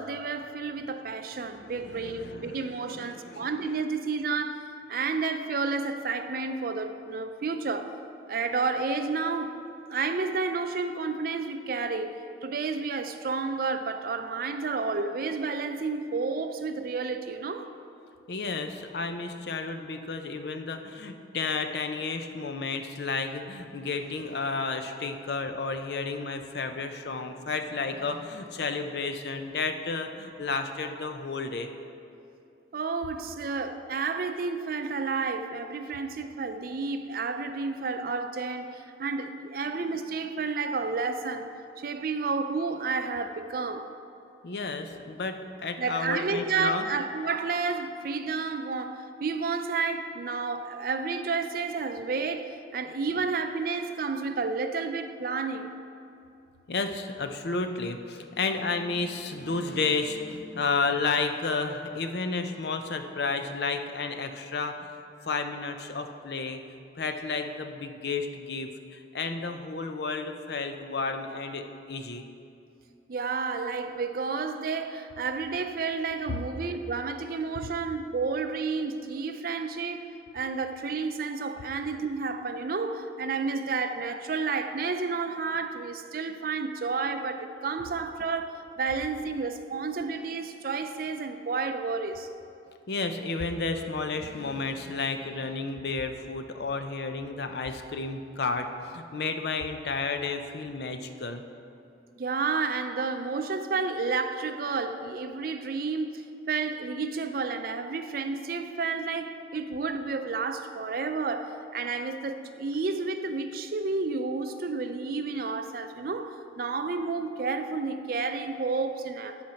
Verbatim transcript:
They were filled with a passion, big dreams, big emotions, spontaneous decision, and that fearless excitement for the uh, future. At our age now, I miss the innocent confidence we carried. Today's we are stronger, but our minds are always balancing hopes with reality, you know? Yes, I miss childhood because even the ta- tiniest moments like getting a sticker or hearing my favorite song felt like a celebration that uh, lasted the whole day. Oh, it's uh, everything felt alive. Every friendship felt deep. Every dream felt urgent, and every mistake felt like a lesson, shaping of who I have become. Yes, but at Like our I miss age that now, effortless freedom wa- we once had. Now every choice has weight, and even happiness comes with a little bit planning. yes, absolutely. And I miss those days, uh, like uh, even a small surprise, like an extra five minutes of play, felt like the biggest gift, and the whole world felt warm and easy. Yeah, like because they every day felt like a movie, dramatic emotion, bold dreams, deep friendship, and the thrilling sense of anything happen, you know. And I miss that natural lightness in our hearts. We still find joy, but it comes after balancing responsibilities, choices, and quiet worries. Yes, even the smallest moments like running barefoot or hearing the ice cream cart made my entire day feel magical. Yeah, and the emotions felt electrical. Every dream felt reachable, and every friendship felt like it would be last forever. And I miss the ease with which we used to believe in ourselves. You know, now we move carefully, carrying hopes in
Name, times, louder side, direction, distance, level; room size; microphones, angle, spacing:
voice 1, 0.0-8.0 8.3-17.7 32.7-41.5 41.8-43.9 45.8-55.7 73.1-92.3 102.2-119.4, right 4 dB, 50° right, 0.4 m, -31 dB
voice 2, 1.6-3.5 18.3-31.7 44.4-46.8 56.7-64.9 65.2-66.6 67.0-72.2 92.9-101.4, left 4 dB, 60° left, 0.5 m, -32 dB
10.5 x 4.4 x 5.7 m
head